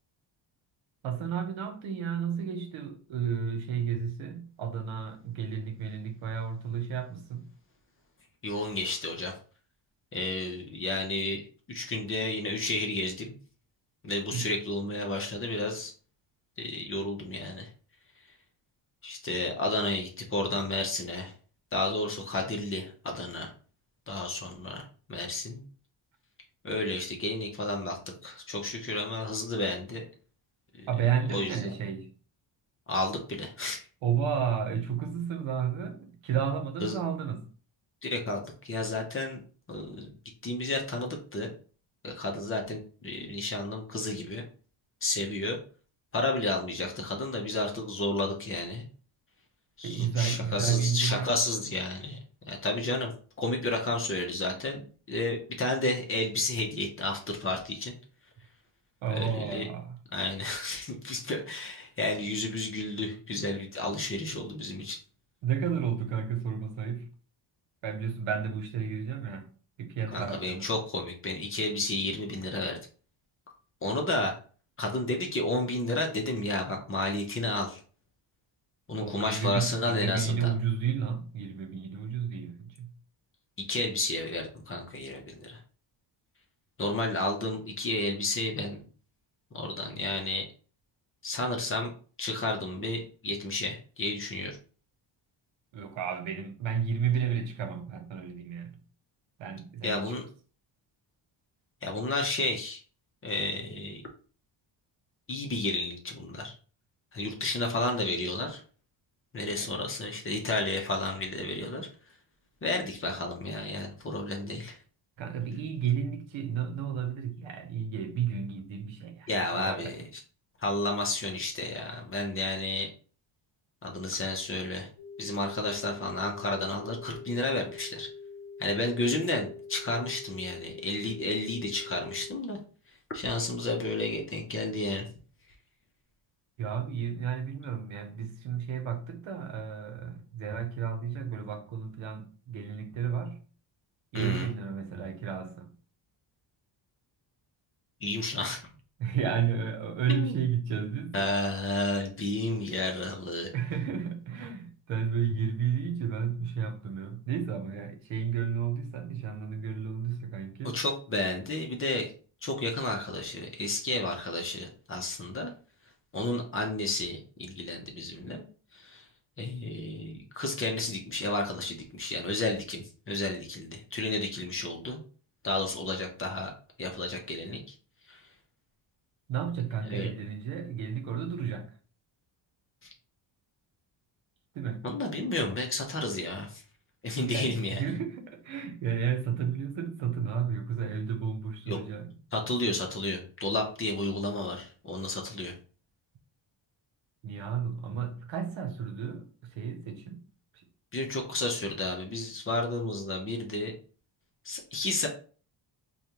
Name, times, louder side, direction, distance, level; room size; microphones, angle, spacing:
voice 1, 1.0-7.5 14.3-14.5 30.9-32.1 34.0-37.4 49.8-51.3 59.0-60.0 65.4-67.1 67.8-69.5 69.8-70.7 79.0-82.9 95.7-98.8 99.4-100.1 109.5-109.7 115.2-120.0 136.6-143.4 144.1-145.7 149.0-151.3 153.5-160.8 179.3-181.7 184.5-184.8 187.2-192.1 197.2-200.2 200.5-200.6, right 8 dB, 75° right, 0.9 m, -32 dB
voice 2, 8.4-9.4 10.1-11.4 11.7-13.3 14.0-15.9 16.6-17.7 19.0-21.3 21.7-23.5 24.1-25.6 26.6-30.0 30.8-30.9 31.3-31.7 32.9-33.8 36.8-37.0 38.0-39.4 39.7-40.1 40.4-41.5 42.0-44.4 45.0-45.6 46.1-48.8 49.8-52.2 52.4-53.1 53.4-57.9 59.1-59.7 60.1-65.0 70.1-72.8 73.8-74.4 74.8-77.8 78.9-80.5 83.6-85.6 86.8-88.8 89.5-90.5 91.2-91.9 92.2-94.6 99.8-100.2 101.8-102.8 103.2-104.0 105.3-106.5 107.1-108.6 109.3-111.9 112.6-114.8 119.3-120.2 120.6-122.9 123.8-124.9 125.2-128.1 128.6-132.6 133.1-135.1 144.1-144.5 148.0-148.6 150.1-150.3 151.1-153.5 160.7-162.1 162.4-165.5 166.1-168.4 168.7-169.1 169.4-175.0 175.4-176.5 176.8-177.7 178.1-178.2 179.9-180.1 182.8-182.9 184.8-186.6 187.0-187.8 191.7-191.8 192.3-195.5 200.9-203.7 204.4-205.1, left 2 dB, 30° left, 0.7 m, -32 dB
sound 1, 125.0-132.4, left 5 dB, 80° left, 0.6 m, -45 dB
4.9 x 2.3 x 2.8 m
cardioid pair, 150°, 46 cm